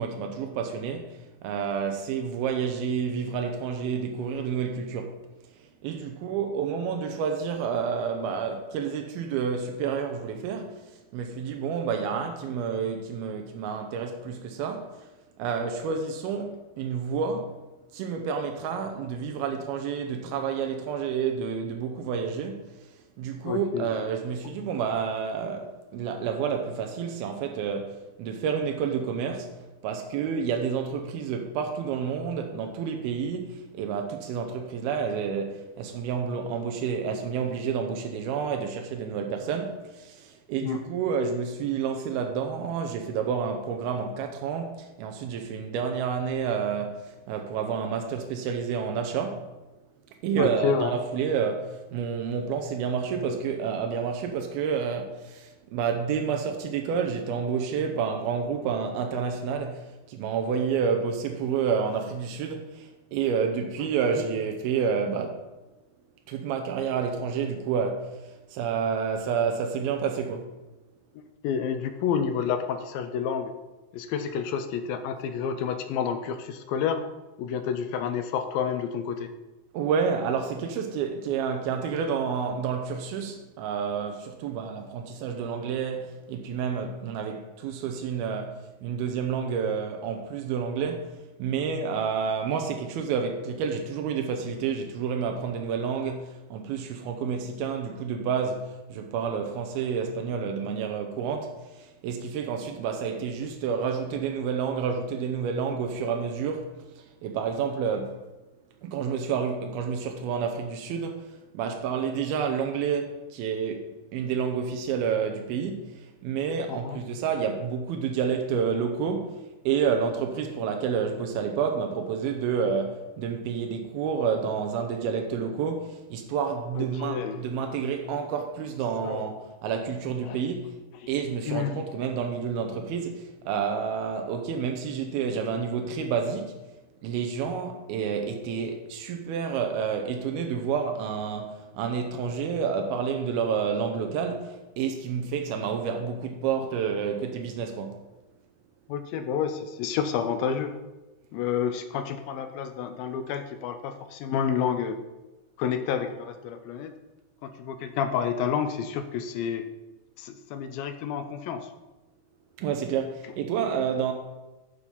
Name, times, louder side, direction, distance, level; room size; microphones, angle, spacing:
voice 1, 0.0-5.2 5.6-15.1 15.4-17.6 17.9-29.5 29.8-49.5 50.2-65.5 66.3-70.5 79.7-108.3 108.8-130.7 131.1-136.6 137.0-148.1 162.6-164.1, right 6 dB, 90° right, 2.6 m, -29 dB
voice 2, 23.4-24.1 40.6-40.8 50.4-50.9 64.1-64.2 71.4-73.5 73.9-77.0 77.4-79.3 116.7-117.0 126.8-127.4 127.7-127.8 129.0-129.2 130.3-130.4 131.5-131.8 148.9-150.8 151.3-155.0 155.6-156.9 157.4-159.6 160.2-161.7, left 7 dB, 80° left, 2.4 m, -29 dB
11.0 x 4.8 x 5.3 m
omnidirectional pair, 4.3 m